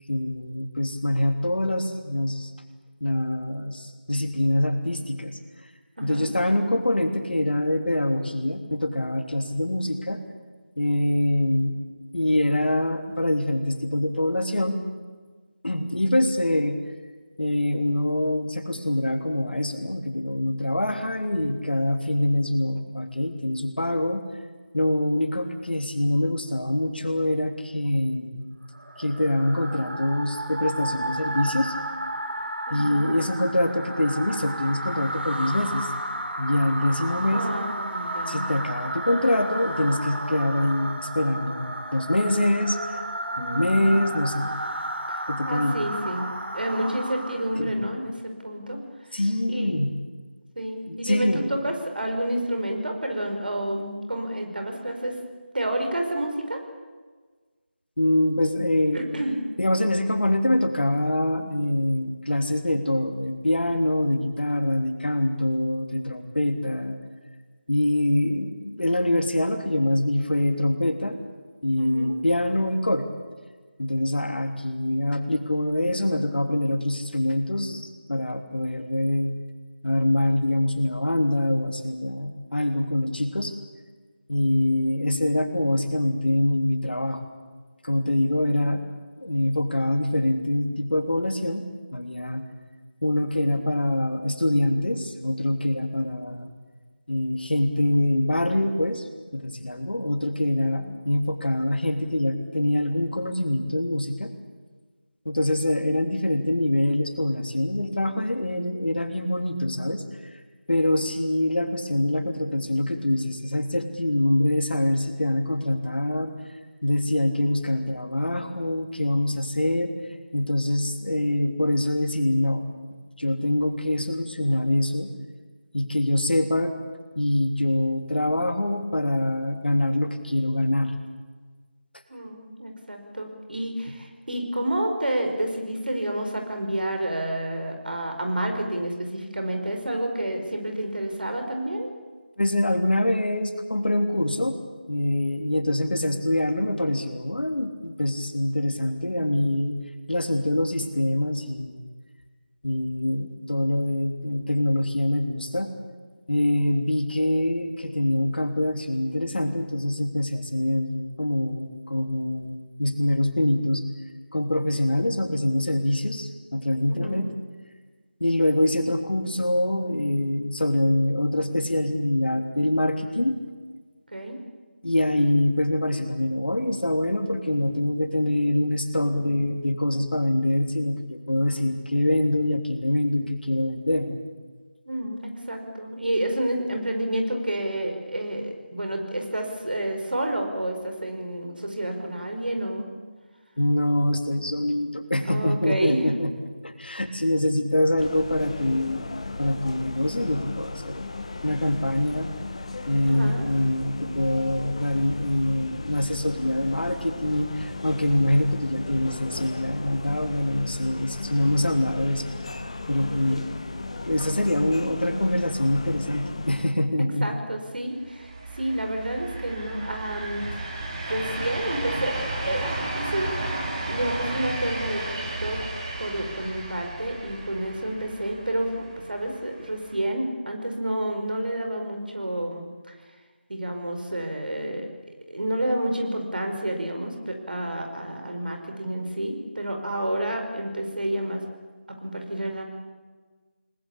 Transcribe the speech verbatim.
que pues maneja todas las, las, las disciplinas artísticas. Entonces yo Ajá. estaba en un componente que era de pedagogía, me tocaba dar clases de música eh, y era para diferentes tipos de población y pues eh, eh, uno se acostumbra como a eso, ¿no? Que digo, uno trabaja y cada fin de mes uno, ok, tiene su pago. Lo único que sí no me gustaba mucho era que, que te daban contratos de prestación de servicios y es un contrato que te dice, listo, tienes contrato por dos meses y al décimo mes Ah, se ya. te acaba tu contrato y tienes que quedar ahí esperando dos meses, un mes, no sé, te toca Ah, sí, ahí. sí. Eh, mucha incertidumbre, ¿no? En ese punto. Y, Sí, sí. Y dime, ¿tú sí. tocas algún instrumento? Perdón, o cómo, eh, ¿dabas clases teóricas de música? Mm, Pues, eh, digamos, en ese componente me tocaba eh, clases de todo, de piano, de guitarra, de canto, de trompeta. Y en la universidad lo que yo más vi fue trompeta Ujú. y piano y coro. Entonces a- aquí aplico uno de esos, me ha tocado aprender otros instrumentos para poder eh, armar, digamos, una banda o hacer eh, algo con los chicos. Y ese era como básicamente mi, mi trabajo. Como te digo, era eh, enfocado a diferentes tipos de población. Había uno que era para estudiantes, otro que era para eh, gente del barrio, pues, por decir algo, otro que era enfocado a gente que ya tenía algún conocimiento de música. Entonces eh, eran diferentes niveles, poblaciones. El trabajo e- era bien bonito, ¿sabes? Pero sí la cuestión de la contratación, lo que tú dices, esa incertidumbre de saber si te van a contratar, de si hay que buscar trabajo, qué vamos a hacer. Entonces, eh, por eso decidí, no, yo tengo que solucionar eso y que yo sepa y yo trabajo para ganar lo que quiero ganar. Mm, exacto. ¿Y, y cómo te decidiste, digamos, a cambiar eh, a, a marketing específicamente? ¿Es algo que siempre te interesaba también? Pues eh, alguna vez compré un curso eh, y entonces empecé a estudiarlo, me pareció, ay, pues interesante. A mí el asunto de los sistemas y, y todo lo de, de tecnología me gusta. Eh, vi que, que tenía un campo de acción interesante, entonces empecé a hacer como, como mis primeros pinitos con profesionales ofreciendo servicios a través de Internet. Ujú. Y luego hice otro curso eh, sobre otra especialidad del marketing Ok. y ahí pues me pareció también, hoy está bueno porque no tengo que tener un stock de, de cosas para vender, sino que yo puedo decir qué vendo y a quién le vendo y qué quiero vender. Mm, exacto. ¿Y es un em- emprendimiento que, eh, bueno, estás eh, solo o estás en sociedad con alguien o... No, estoy solito. Oh, ok. Si necesitas algo para tu, para tu negocio, yo te puedo hacer una campaña, eh, Ajá. eh, te puedo dar eh, una asesoría de marketing, aunque me imagino que tú ya tienes eso ya adelantado, bueno, no sé, si no hemos hablado de eso, pero eh, esa sería un- otra conversación interesante. Exacto, sí. Sí, la verdad es que no. Am, recién empecé, eh, hice, digamos, una cuenta de TikTok por, por mi parte y con eso empecé, pero, ¿sabes? Recién, antes no, no le daba mucho, digamos, eh, no le daba mucha importancia, digamos, pe- a- a- al marketing en sí, pero ahora empecé ya más a compartir en la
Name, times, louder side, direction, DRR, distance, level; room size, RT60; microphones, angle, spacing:
voice 1, 0.1-2.5 3.0-5.4 6.0-10.2 10.8-11.8 12.1-14.8 15.6-16.8 17.4-24.2 24.7-28.5 29.0-31.7 32.7-35.9 36.4-37.5 38.3-43.0 43.4-44.5 45.3-45.8 47.5-47.8 49.1-49.9 50.9-51.4 58.0-59.0 59.6-67.0 67.7-71.2 71.6-73.1 73.8-79.4 79.8-83.5 84.3-87.2 87.8-88.8 89.2-91.7 91.9-92.5 93.0-96.5 97.1-99.1 99.3-104.3 105.2-110.0 110.7-116.3 116.8-119.9 120.3-122.7 123.2-125.1 125.7-126.8 127.1-130.9 142.4-144.6 144.9-149.8 150.1-151.8 152.6-155.7 156.3-163.8 164.3-167.3 168.2-173.4 174.8-184.2 193.6-196.3 196.6-201.0 201.4-202.3 202.9-212.3 212.9-213.5 214.0-217.3, left 1 dB, 60° left, 5 dB, 3.3 m, -24 dB
voice 2, 6.0-6.3 32.7-33.1 37.3-38.5 43.4-44.0 45.1-48.8 49.5-49.8 50.5-55.2 55.5-56.6 58.9-59.3 71.8-72.2 132.1-141.9 166.9-167.2 174.1-174.4 184.9-192.9 195.3-196.2 203.0-203.5 213.1-213.4 217.2-220.7 221.0-223.3 223.9-225.6 226.0-232.6 233.5-234.9 235.3-241.4 242.0-242.6, right 1 dB, 55° right, 4 dB, 5.3 m, -29 dB
sound 1, 28.7-47.6, right 1 dB, 70° right, 3.3 m, -33 dB
sound 2, 198.0-216.6, left 3 dB, 30° left, 1.4 m, -36 dB
sound 3, 218.0-230.0, right 2 dB, 30° right, 4.1 m, -33 dB
29.0 x 20.0 x 8.7 m, 1.4 s
figure-of-eight pair, 165°, 6 cm